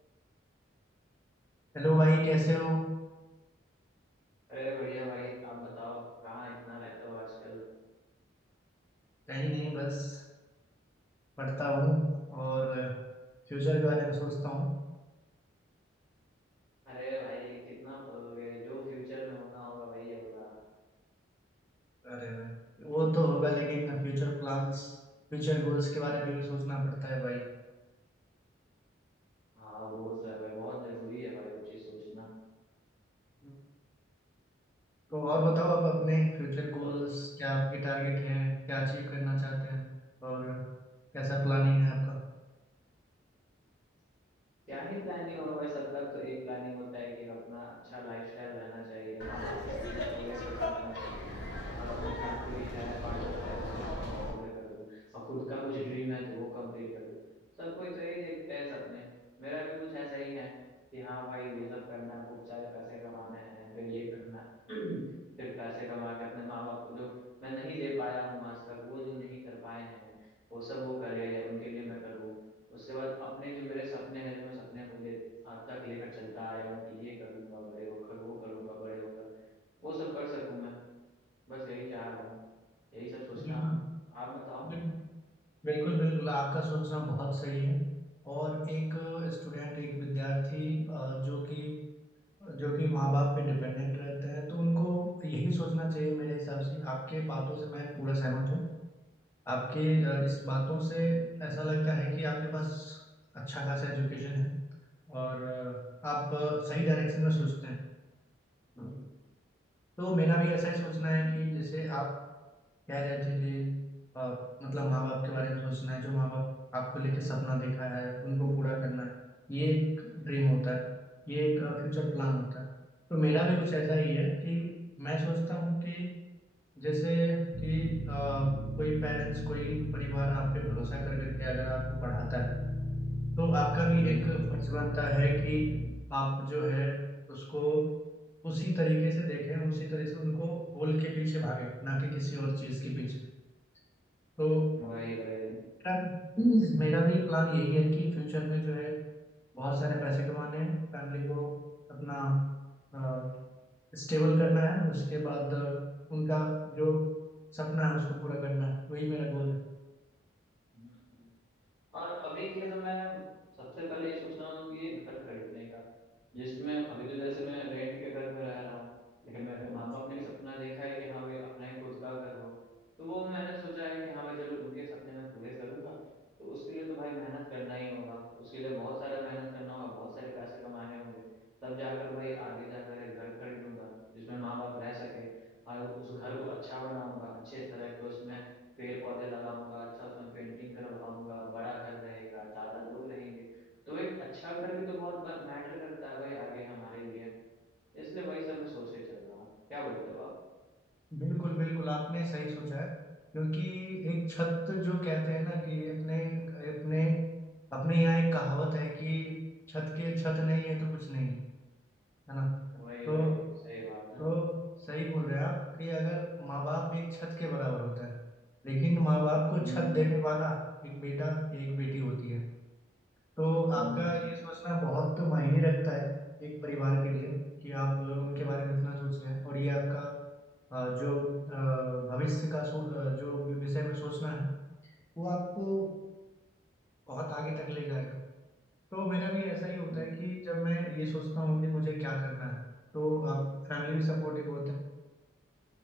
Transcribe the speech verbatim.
Hello भाई, कैसे हो? अरे बढ़िया भाई, आप बताओ कहाँ इतना रहते हो आजकल। कहीं नहीं, बस पढ़ता हूँ और फ्यूचर के बारे में सोचता हूँ। अरे भाई कितना पढ़ोगे, जो फ्यूचर में होना होगा वही होगा। अरे भाई, वो तो होगा लेकिन फ्यूचर प्लान्स, फ्यूचर गोल्स के बारे में भी सोचना पड़ता है भाई। हाँ वो तो है भाई, बहुत जरूरी है भाई वो चीज़ सोचना। तो और बताओ, आप अपने फ्यूचर और गोल्स क्या, आपके टारगेट हैं, क्या अचीव करना चाहते हैं और कैसा प्लानिंग है आपका? क्या ही प्लानिंग होगा भाई, सबका तो एक प्लानिंग होता है कि अपना अच्छा लाइफस्टाइल रहना चाहिए, माँ बाप के सपने पूरे करते रहना चाहिए। और अपनी फैमिली है, पार्टनर है, उसके सपनों को पूरे कर दूं। और खुद का कुछ ड्रीम है तो वो कंप्लीट कर दूं। सब कोई तो यही देखते हैं सपने। मेरा भी कुछ ऐसा ही है कि हाँ भाई ये सब करना है, खूब सारे पैसे कमाने हैं, फिर ये करना है फिर पैसे कमा के अपने माँ बाप को जो मैं नहीं दे पाया हूँ आज तक, वो जो नहीं कर पाए हैं, वो सब वो करे, उनके लिए मैं करूँ। उसके बाद अपने जो मेरे सपने हैं, जो मैं सपने को ले आज तक लेकर चलता आया हूँ कि ये करूंगा बड़े होकर, वो करूंगा बड़े होकर, वो सब कर सकूं मैं। बस यही चाह रहा हूँ, यही सब सोचता बिल्कुल, हूँ। आप बताओ। बिल- बिल्कुल बिल्कुल आपका सोचना बहुत सही है। और एक स्टूडेंट, एक विद्यार्थी अ, जो कि जो कि माँ बाप पे डिपेंडेंट रहते हैं, तो उनको यही सोचना चाहिए मेरे हिसाब से। आपके बातों से मैं पूरा सहमत हूँ। आपके अ, इस बातों से ऐसा लगता है कि आपके पास अच्छा खासा एजुकेशन है और अ, आप अ, सही डायरेक्शन में सोचते हैं। तो मेरा भी ऐसा ही सोचना है कि जैसे आप कह रहे थे कि अ, मतलब माँ बाप के बारे में सोचना है, जो माँ बाप आपको लेके सपना देखा है उनको पूरा करना है। ये एक ड्रीम होता है, ये एक फ्यूचर प्लान होता है। तो मेरा भी कुछ ऐसा ही है कि मैं सोचता हूँ कि जैसे कि अ, कोई पेरेंट्स, कोई परिवार आप पे भरोसा कर करके अगर आपको पढ़ाता है, तो आपका भी एक फर्ज बनता है कि आप जो है उसको उसी तरीके से देखें, उसी तरह से उनको गोल के पीछे भागें, ना कि किसी और चीज़ के पीछे। तो वही वही। मेरा मेरा भी प्लान यही है कि फ्यूचर में जो है बहुत सारे पैसे कमाने हैं, फैमिली को अपना स्टेबल करना है, उसके बाद अ, उनका जो सपना है उसको पूरा करना है, वही मेरा गोल है। हम्म। और अभी के लिए तो मैं सबसे पहले ये सोच रहा हूँ कि घर खरीदने का, जिसमें अभी तो जैसे मैं रेंट के घर में रह रहा हूँ। लेकिन मेरे माँ बाप ने भी सपना देखा है कि हाँ भाई अपना ही खुद का घर हो। तो वो मैंने सोचा है कि हाँ भाई चलो उनके सपने मैं पूरे करूंगा। तो उसके लिए तो भाई मेहनत करना ही होगा, उसके लिए बहुत सारा मेहनत करना होगा, बहुत सारे पैसे कमाने होंगे। तब जाकर भाई आगे जाकर एक घर खरीदूंगा जिसमें माँ बाप रह सके। और उस घर को अच्छा बनाऊंगा, अच्छे तरह के उसमें पेड़ पौधे लगाऊंगा, अच्छा उसमें पेंटिंग करवाऊंगा, बड़ा घर रहेगा, ज्यादा लोग रहेंगे। तो एक अच्छा घर भी तो बहुत मैटर करता है भाई आगे हमारे लिए। इसलिए वही सब मैं सोच के चल रहा हूँ, क्या बोलते हो आप। बिल्कुल बिल्कुल आपने सही सोचा है, क्योंकि एक छत, जो कहते हैं ना कि अपने अपने अपने यहाँ एक कहावत है कि छत के छत नहीं है तो कुछ नहीं है, है ना? वही तो वही सही बात है। तो सही बोल रहे हैं आप कि अगर माँ बाप एक छत के बराबर होता है, लेकिन माँ बाप को छत हम्म देने वाला एक बेटा या एक बेटी होती है। तो आपका हम्म। ये सोचना बहुत मायने रखता है एक परिवार के लिए, कि आप उनके बारे में इतना सोच रहे हैं, और ये आपका अ, जो अ, भविष्य का सो, अ, जो विषय में सोचना है, वो आपको बहुत आगे तक ले जाएगा। तो मेरा भी ऐसा ही होता है कि जब मैं ये सोचता हूँ कि मुझे क्या करना है, तो आप फैमिली भी सपोर्टिव होते हैं।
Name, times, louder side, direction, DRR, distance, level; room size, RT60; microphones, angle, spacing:
voice 1, 1.7-2.8 9.3-10.2 11.4-12.9 13.5-14.7 22.0-25.0 25.3-27.5 33.4-33.5 35.1-39.8 40.2-40.6 41.1-42.2 83.3-83.8 84.6-84.9 85.6-87.8 88.2-91.8 92.4-98.6 99.5-103.0 103.3-104.5 105.1-107.8 108.8-109.0 110.0-112.1 112.9-113.7 114.1-116.4 116.7-119.1 119.5-120.9 121.3-122.6 123.1-126.1 126.8-132.5 133.4-135.7 136.1-137.0 137.3-137.9 138.4-143.1 144.4-144.8 145.8-146.1 146.4-148.9 149.5-151.6 151.9-152.4 152.9-153.4 153.9-155.8 156.1-157.1 157.5-159.6 201.1-202.9 203.3-207.2 207.7-209.4 209.7-211.4 212.3-212.6 213.1-213.4 214.2-214.6 214.9-218.2 218.6-222.4 223.4-226.1 226.4-227.3 227.6-230.1 230.7-234.5 235.2-235.9 237.1-238.2 238.9-242.6 242.9-244.7, equal, 10° left, -3 dB, 0.6 m, -31 dB
voice 2, 4.5-7.6 16.8-20.6 29.5-32.3 36.8-37.0 44.7-51.0 51.7-57.1 57.6-59.1 59.4-60.5 60.9-64.4 64.7-65.1 65.4-72.3 72.7-75.2 75.4-79.3 79.8-80.8 81.5-82.4 82.9-83.7 84.1-84.7 101.0-101.2 111.1-111.6 134.0-134.6 144.7-145.6 160.7-161.3 161.9-163.2 163.6-165.9 166.3-168.9 169.2-172.5 173.0-176.0 176.4-181.2 181.6-185.3 185.6-188.4 188.8-197.3 197.9-200.3 212.8-213.4 213.6-214.2 219.6-220.1 223.7-224.5 239.9-240.2, equal, 5° right, -15 dB, 1.5 m, -41 dB
Laughter, 49.2-54.3, left 1 dB, 60° left, 0.6 m, -37 dB
sound 1, 127.5-135.9, equal, 85° right, 0.7 m, -35 dB
4.2 x 2.0 x 3.2 m, 1.2 s
head